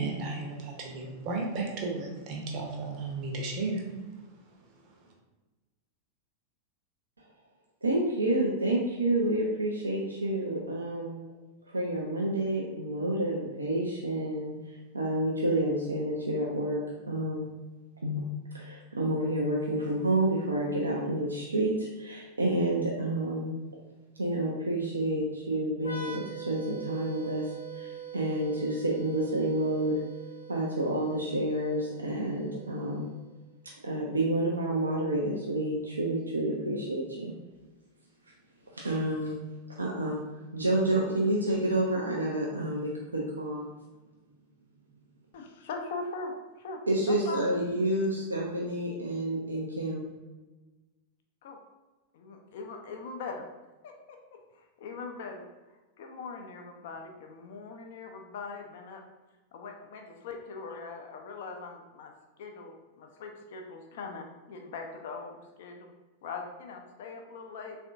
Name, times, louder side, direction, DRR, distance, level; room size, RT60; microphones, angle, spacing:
voice 1, 0.0-3.8, right 3 dB, 40° right, 1 dB, 0.7 m, -34 dB
voice 2, 7.8-11.2 11.7-14.5 14.9-16.8 17.1-17.5 18.0-18.2 18.5-23.5 24.2-27.5 27.7-30.0 30.5-33.1 33.8-37.3 38.7-39.4 39.7-40.2 40.5-43.6 46.9-50.1, right 1 dB, 80° right, -3 dB, 0.4 m, -29 dB
sound 1, 25.8-33.3, right 7 dB, 85° left, 0.7 m, -44 dB
voice 3, 45.3-47.4 51.4-51.6 52.1-53.5 53.8-55.5 56.0-59.0 59.5-62.1 62.4-65.9 66.2-67.8, left 4 dB, 55° left, 3 dB, 0.3 m, -41 dB
3.4 x 2.5 x 2.4 m, 1.2 s
figure-of-eight pair, 90°, 0 cm